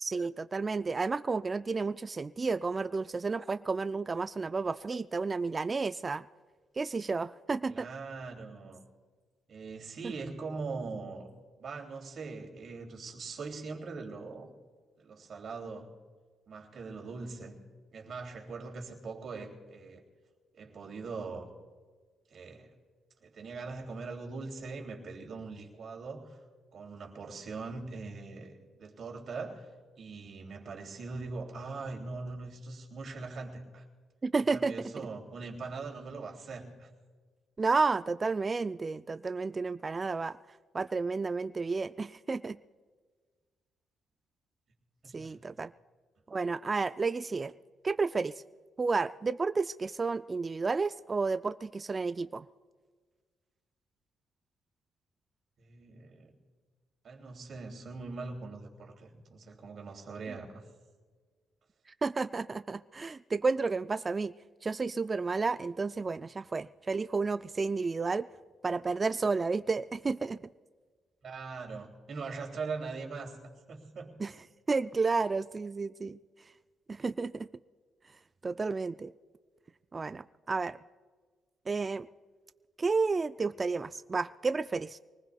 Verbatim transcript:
Sí, totalmente. Además, como que no tiene mucho sentido comer dulce. O sea, no puedes comer nunca más una papa frita, una milanesa, qué sé yo. Claro. Eh, sí, es como, va, no sé, eh, so- soy siempre de lo, de lo salado más que de lo dulce. Es más, recuerdo que hace poco he, he- he podido, eh, eh, tenía ganas de comer algo dulce y me he pedido un licuado con una porción eh, de torta y me ha parecido, digo, ay, no, no, no, esto es muy relajante. Ah, en cambio, eso, una empanada no me lo va a hacer. No, totalmente, totalmente una empanada va, va tremendamente bien. Sí, total. Bueno, a ver, la que sigue. ¿Qué preferís? ¿Jugar deportes que son individuales o deportes que son en equipo? Eh, Ay, no sé, soy muy malo con los deportes, entonces como que no sabría. Te cuento lo que me pasa a mí. Yo soy súper mala, entonces bueno, ya fue. Yo elijo uno que sea individual para perder sola, ¿viste? Claro, y no arrastrar a nadie más. Claro, sí, sí, sí. Totalmente. Bueno, a ver. eh, ¿qué te gustaría más? Va, ¿qué preferís?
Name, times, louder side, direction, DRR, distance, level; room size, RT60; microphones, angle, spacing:
voice 1, 0.0-6.3 6.8-7.9 10.0-10.1 34.2-34.9 37.6-40.4 40.7-42.6 45.1-45.7 46.3-47.5 47.8-48.3 48.8-52.5 62.0-64.3 64.6-68.3 68.6-70.4 74.2-74.3 74.7-76.2 76.9-77.5 78.4-79.1 79.9-80.8 81.7-82.1 82.8-85.0, right 4 dB, 35° right, 13 dB, 0.4 m, -31 dB
voice 2, 7.7-8.8 9.5-11.3 11.6-14.5 15.0-15.9 16.5-17.6 17.9-20.0 20.5-21.5 22.3-22.7 23.2-26.4 26.7-29.7 30.0-33.8 34.5-36.9 45.0-45.4 55.6-56.3 57.0-60.6 71.2-73.3 73.7-74.1, right 4 dB, 60° right, 1 dB, 3.0 m, -41 dB
24.5 x 19.5 x 2.4 m, 1.5 s
hypercardioid pair, 50°, 0 cm